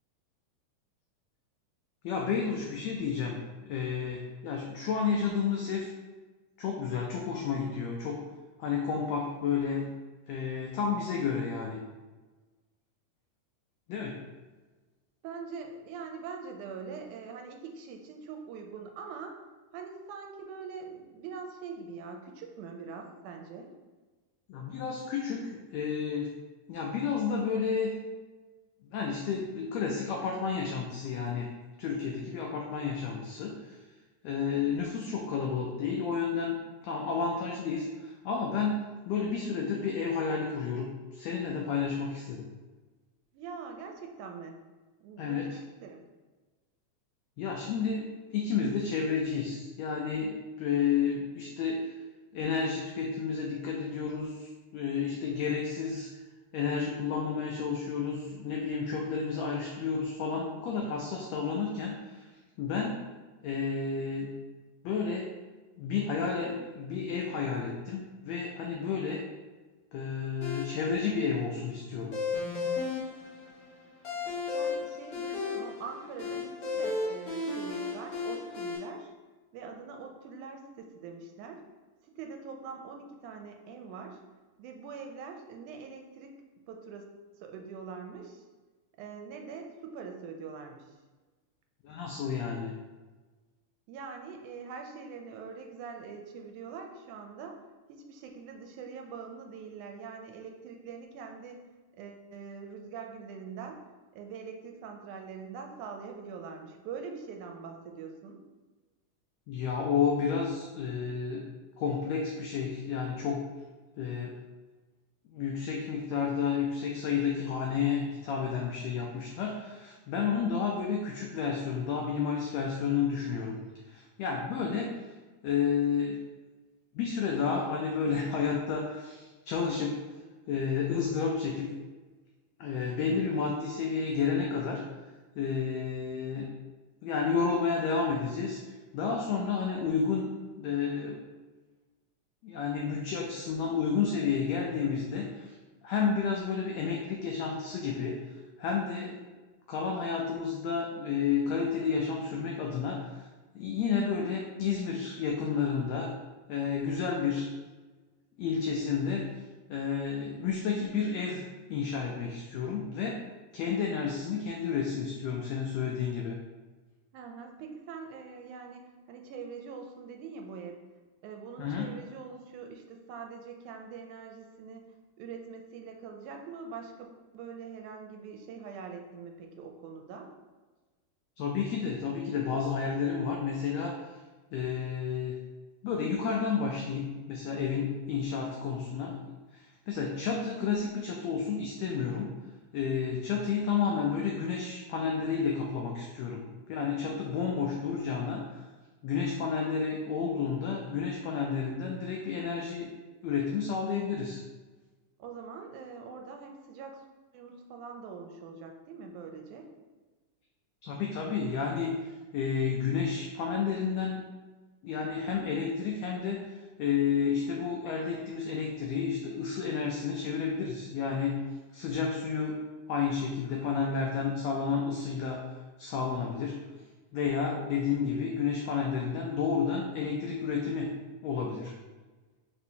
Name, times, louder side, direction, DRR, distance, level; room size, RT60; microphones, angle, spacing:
voice 1, 2.0-5.9 6.6-8.2 8.6-9.8 10.3-11.8 13.9-14.2 24.5-26.3 26.7-27.9 28.9-31.5 31.8-33.8 34.2-36.6 36.8-42.5 45.2-45.6 47.4-51.9 52.3-56.1 56.5-62.3 62.6-63.0 63.4-64.3 64.8-65.3 65.8-69.2 69.9-72.1 91.8-92.7 109.5-111.4 111.8-113.4 114.0-114.3 115.3-123.6 123.9-125.0 125.4-126.2 126.9-130.0 130.5-131.7 132.6-134.8 135.3-136.5 137.0-138.6 138.9-140.3 140.6-141.2 142.4-145.5 145.8-148.3 148.6-149.1 149.7-153.3 153.5-156.1 156.5-157.5 158.4-159.2 159.7-163.2 163.5-166.4 171.6-171.9 181.4-184.2 184.5-185.4 185.8-189.2 189.5-192.3 192.7-198.6 199.0-202.9 203.2-204.4 210.8-214.2 214.8-221.4 221.7-222.6 222.9-225.4 225.8-226.5 227.1-230.9 231.2-231.7, left 6 dB, 90° left, 0 dB, 1.5 m, -31 dB
voice 2, 15.2-19.4 19.7-23.7 43.3-44.6 45.0-46.0 74.5-79.1 79.5-81.7 82.2-84.2 84.6-86.4 86.7-87.1 87.3-88.4 89.0-91.0 93.9-97.6 97.9-101.7 102.0-108.4 133.1-133.4 167.1-170.8 171.2-180.3 205.2-207.1 207.3-209.7, right 5 dB, 80° right, 3 dB, 1.9 m, -43 dB
sound 1, 70.4-78.8, left 4 dB, 55° left, 0.9 m, -35 dB
4.6 x 4.2 x 2.7 m, 1.3 s
omnidirectional pair, 3.6 m